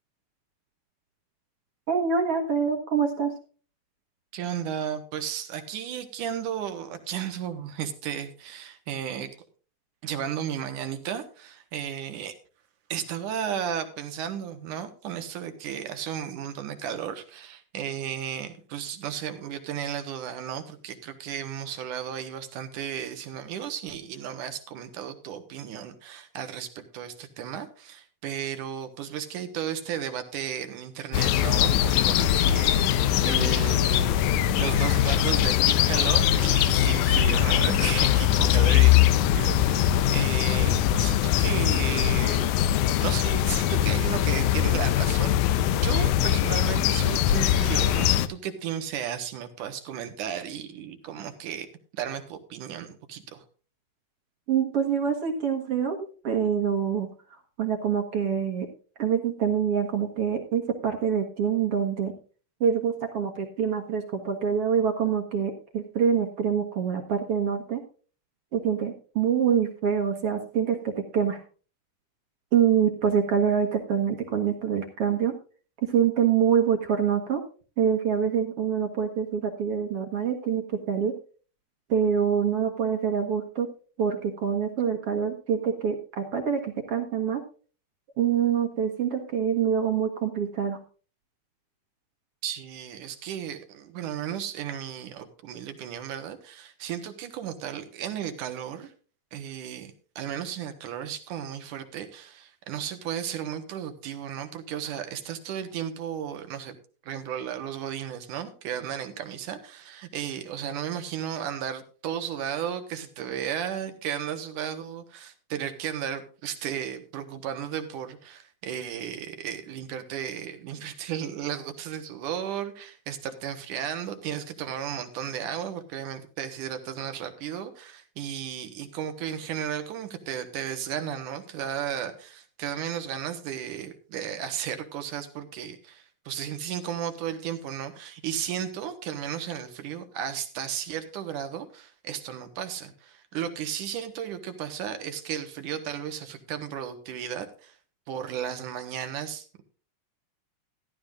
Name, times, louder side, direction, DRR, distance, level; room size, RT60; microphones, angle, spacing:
voice 1, 1.9-3.3 54.5-57.1 57.6-58.7 59.0-62.1 62.6-67.8 68.5-71.4 72.5-75.3 75.8-77.4 77.8-81.1 81.9-83.7 84.0-87.4 88.2-90.8, right 7 dB, 50° right, 4 dB, 2.1 m, -25 dB
voice 2, 4.3-9.3 10.0-12.3 12.9-51.7 51.9-53.4 92.4-98.9 99.3-106.8 107.0-147.8 148.1-149.6, right 9 dB, 75° right, 8 dB, 2.6 m, -34 dB
sound 1, 31.1-48.3, left 11 dB, 80° left, 2.0 m, -22 dB
15.5 x 12.5 x 2.4 m, 0.38 s
omnidirectional pair, 3.8 m